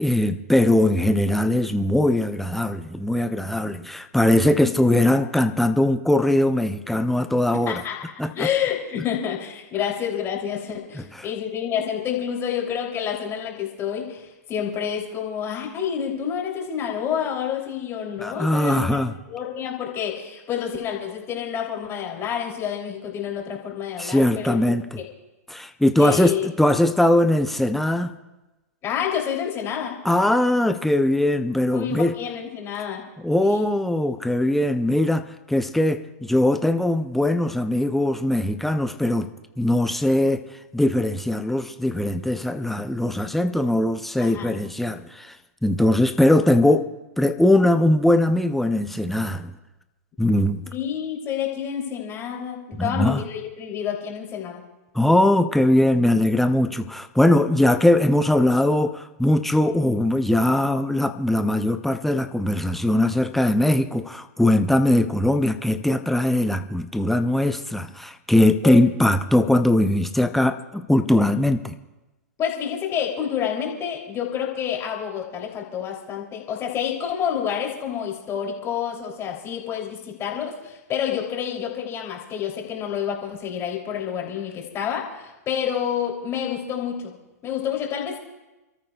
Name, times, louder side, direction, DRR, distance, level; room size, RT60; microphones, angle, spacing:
voice 1, 0.0-7.8 8.2-8.5 18.2-19.1 24.0-25.0 25.5-28.1 30.0-32.1 33.2-39.3 39.6-40.4 40.7-45.3 45.6-46.9 47.2-49.5 50.2-50.6 52.8-53.2 54.9-71.8, left 1 dB, ahead, 8 dB, 0.6 m, -20 dB
voice 2, 7.6-8.0 8.3-18.8 19.3-25.1 26.0-26.4 28.8-30.0 31.7-33.1 33.4-33.7 44.2-44.5 50.7-54.6 68.6-68.8 72.4-87.1 87.4-88.2, left 8 dB, 30° left, -1 dB, 3.2 m, -28 dB
30.0 x 13.5 x 2.4 m, 1.1 s
hypercardioid pair, 115°, 9 cm